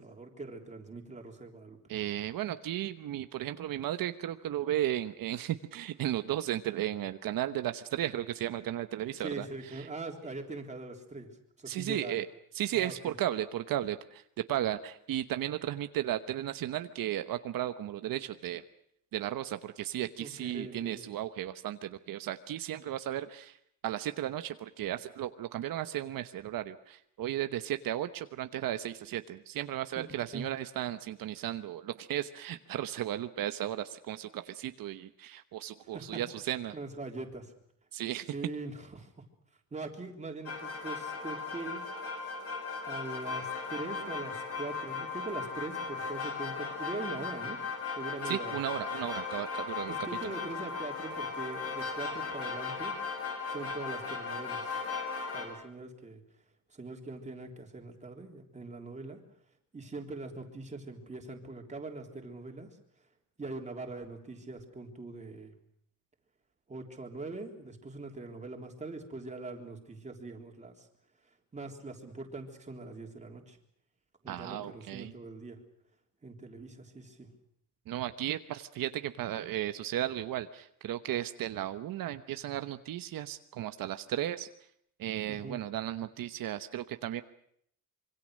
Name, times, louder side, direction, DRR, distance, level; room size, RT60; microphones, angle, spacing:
voice 1, 0.0-1.8 9.2-11.3 11.6-12.2 12.7-13.1 20.2-21.0 30.0-30.4 35.9-36.2 36.7-37.5 38.3-39.2 39.7-41.8 42.9-47.6 48.0-48.6 49.9-52.9 53.5-54.6 55.3-56.2 56.7-59.2 59.7-62.7 63.4-65.5 66.7-70.9 71.5-73.6 74.2-75.6 76.2-77.3 85.3-85.6, right 3 dB, 20° right, 3 dB, 3.6 m, -42 dB
voice 2, 1.9-9.9 11.7-12.3 12.5-14.2 14.5-18.6 19.1-23.6 23.8-36.8 37.9-38.3 48.3-50.0 50.2-50.3 74.3-75.1 77.9-84.5 85.0-87.2, right 12 dB, 80° right, 9 dB, 1.1 m, -35 dB
sound 1, 40.4-55.5, left 5 dB, 45° left, 7.6 m, -37 dB
26.0 x 24.0 x 6.5 m, 0.69 s
cardioid pair, 155°, 34 cm